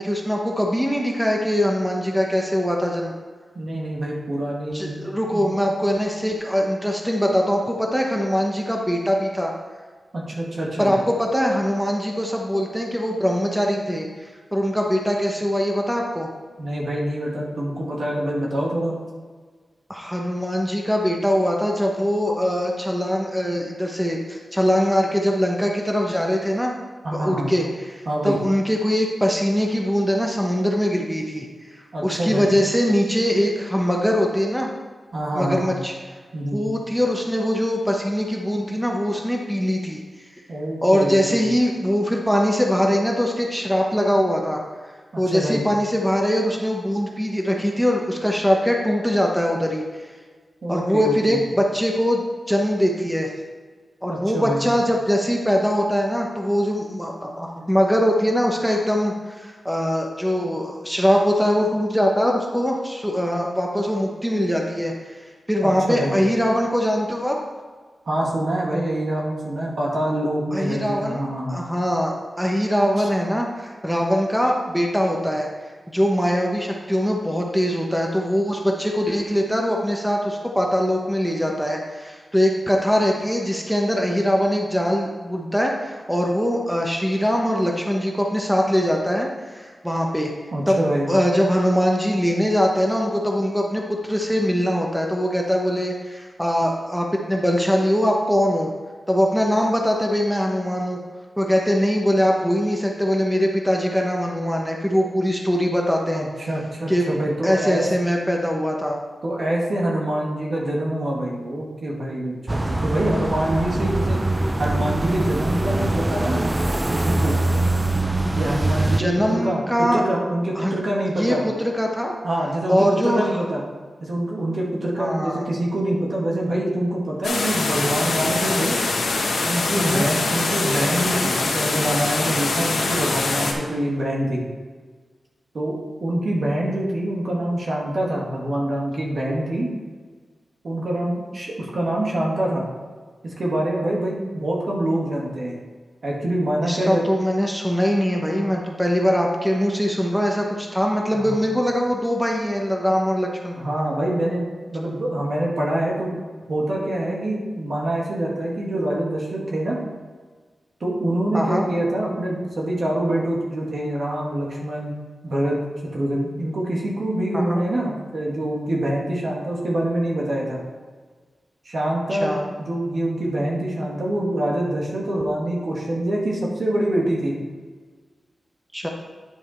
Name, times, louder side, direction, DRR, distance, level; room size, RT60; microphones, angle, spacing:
voice 1, 0.0-3.1 4.7-9.5 10.8-16.3 19.9-26.7 27.1-31.5 31.7-34.7 35.3-35.9 36.5-40.0 40.3-40.4 40.8-44.6 45.2-50.1 50.7-53.3 54.0-67.4 70.5-71.2 71.5-90.3 90.7-90.8 91.1-98.7 99.1-101.0 101.4-106.2 106.9-107.2 107.4-109.0 119.0-120.0 120.5-120.7 121.2-122.1 122.7-123.4 125.0-125.5 129.8-130.1 146.6-153.6 161.3-161.7 167.3-167.6 172.1-172.4 178.7-178.9, equal, ahead, 0 dB, 0.9 m, -22 dB
voice 2, 3.6-5.0 5.3-5.5 10.1-10.9 16.6-18.9 27.0-27.5 28.1-28.4 31.9-32.5 35.1-35.7 36.3-36.6 40.5-41.5 45.1-45.6 50.6-51.4 54.1-54.6 65.6-66.2 68.1-71.6 90.5-91.1 106.1-107.8 109.2-116.4 116.9-117.4 118.3-119.6 119.9-121.4 122.2-123.6 124.0-128.8 129.4-134.4 135.5-139.7 140.6-142.7 143.2-145.6 146.0-147.0 148.4-148.5 151.1-151.4 153.6-156.2 156.5-159.8 160.8-164.9 165.2-165.6 165.9-170.6 171.7-177.3, right 1 dB, 55° right, -3 dB, 2.1 m, -25 dB
sound 1, 112.5-119.0, right 2 dB, 20° right, 0.5 m, -23 dB
sound 2, 127.2-133.5, left 3 dB, 80° left, 1.3 m, -23 dB
9.8 x 5.0 x 4.4 m, 1.5 s
wide cardioid pair, 90°, 0 cm